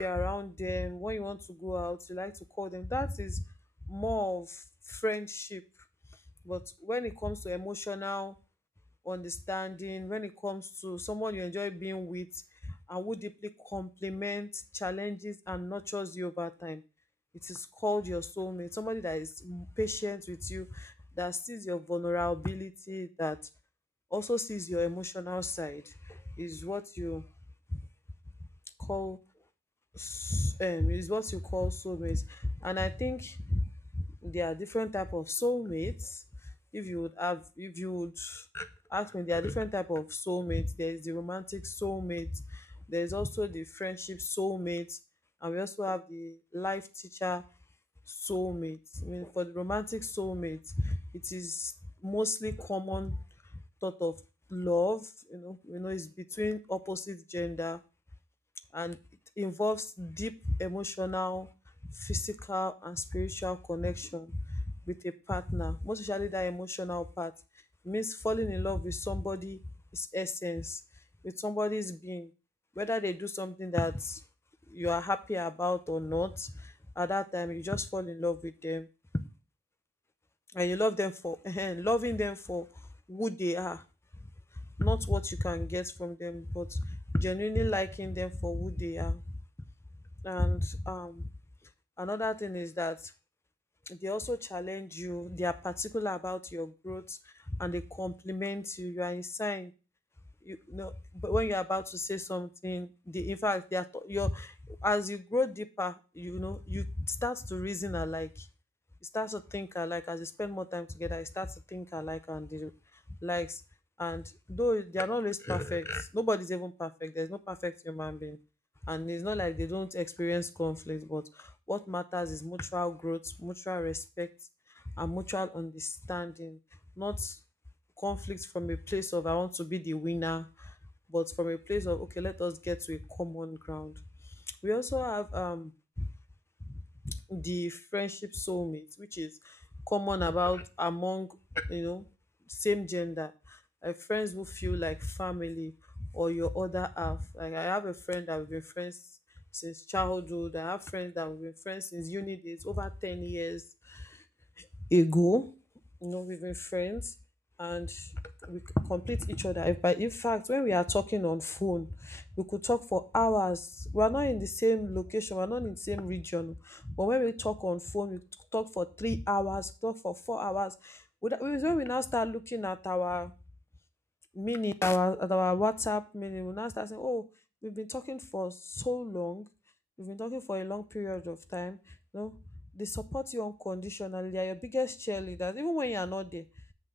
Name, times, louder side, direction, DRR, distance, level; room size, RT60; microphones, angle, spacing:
voice 1, 0.0-2.3 2.6-3.4 3.9-5.6 6.5-8.3 9.1-12.3 12.6-16.8 17.4-23.4 24.1-27.2 27.7-27.8 28.8-29.2 29.9-33.6 33.9-36.2 36.7-45.0 45.4-47.4 48.1-51.0 51.2-51.7 52.0-53.2 53.8-54.1 54.5-57.8 58.7-59.0 59.4-61.5 61.8-67.3 67.8-69.6 69.9-70.8 71.2-72.3 72.8-74.2 74.7-78.9 79.1-79.2 80.5-82.7 83.1-83.8 84.8-89.2 90.2-91.3 92.0-93.1 93.9-99.7 100.4-108.5 109.1-112.7 113.2-113.6 114.0-118.4 118.9-124.3 125.0-126.6 127.0-127.4 128.0-130.7 131.1-133.9 134.2-134.3 134.6-135.7 136.0-136.1 136.7-139.6 139.9-141.3 141.6-142.1 142.5-145.7 146.0-149.0 149.5-154.2 154.6-155.5 156.0-157.1 157.6-158.1 158.4-168.2 168.5-173.3 174.3-177.2 177.6-179.5 180.0-181.8 182.1-182.3 182.7-186.4, left 2 dB, 10° left, 12 dB, 0.4 m, -33 dB
7.7 x 3.7 x 6.5 m, 0.32 s
head